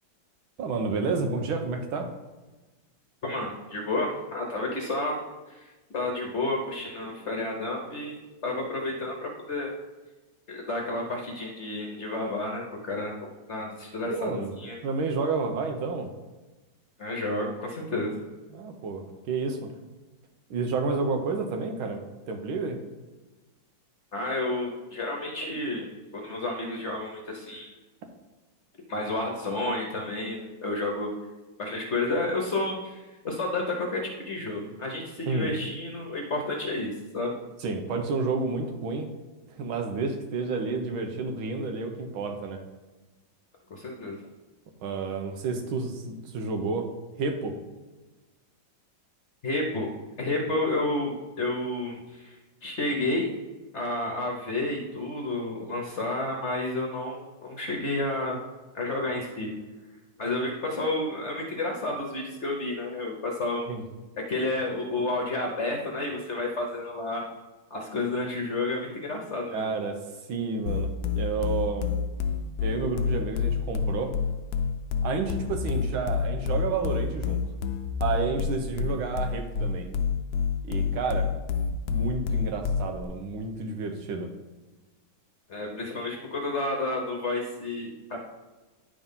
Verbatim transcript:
Tá, mano, beleza? Bom dia, como é que tá? Ô, mano, de boa? Ah, tava aqui só, tava de boa, curtindo o feriadão e tava aproveitando pra poder dar aquela partidinha de, de Vavá, né? O cara dar uma Pô, estressadozinha. também joga Vavá, então? Né? Jogo, com certeza. Ah, pô, que isso, mano. E joga mais alguma coisa também, cara? Tempo livre? Ah, eu geralmente, quando meus amigos jogam muito assim, mais Warzone também, eu jogo bastante coisa. É, Eu sou, eu sou adepto a qualquer tipo de jogo. A gente se Hum, divertindo, o importante é isso, sabe? sim, pode ser um jogo muito ruim, mas desde que esteja ali divertido, rindo ali é o que importa, né? Com certeza. Ah, não sei se tu, se tu jogou Repo. Repo. Repo eu, eu cheguei a, a ver e tudo, lançar, mas eu não, não cheguei a, a jogar em si. Mas eu vi que o pessoal, é muito engraçado os vídeos que eu vi, né? O pessoal, Sim. aquele é o, o áudio é aberto, né? E você vai fazendo lá as coisas durante o jogo, é muito engraçado mesmo. Cara, sim, mano. Eu, eu e meu grupo de amigos, a gente comprou. A gente, tipo assim, a gente, já, a gente joga Valorant junto. Aí a gente decidiu jogar Repo também. E, cara, muito engraçado, mano, muito divertido. É, principalmente por conta da, da- do voice.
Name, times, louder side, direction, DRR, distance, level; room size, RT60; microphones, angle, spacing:
voice 1, 0.6-2.1 14.0-14.5 14.8-16.1 18.5-19.7 20.5-22.8 35.3-35.5 37.6-39.1 39.5-42.6 44.8-46.9 47.2-47.5 63.7-63.8 69.5-70.0 70.3-71.9 72.6-74.1 75.0-77.4 78.0-79.9 80.6-81.3 81.9-84.3, right 4 dB, 85° right, 4 dB, 1.8 m, -30 dB
voice 2, 3.2-5.2 5.5-5.6 5.9-9.7 10.5-14.8 17.0-18.2 24.1-25.9 26.1-27.7 28.9-31.1 31.6-37.4 43.7-44.2 49.4-49.9 50.2-53.3 53.7-58.4 58.7-59.5 60.2-63.6 64.3-67.2 67.7-69.7 85.5-88.2, left 2 dB, 45° left, 0 dB, 1.0 m, -31 dB
sound 1, 70.7-83.0, left 6 dB, 70° left, 1.0 m, -28 dB
9.8 x 3.9 x 5.5 m, 1.2 s
omnidirectional pair, 2.2 m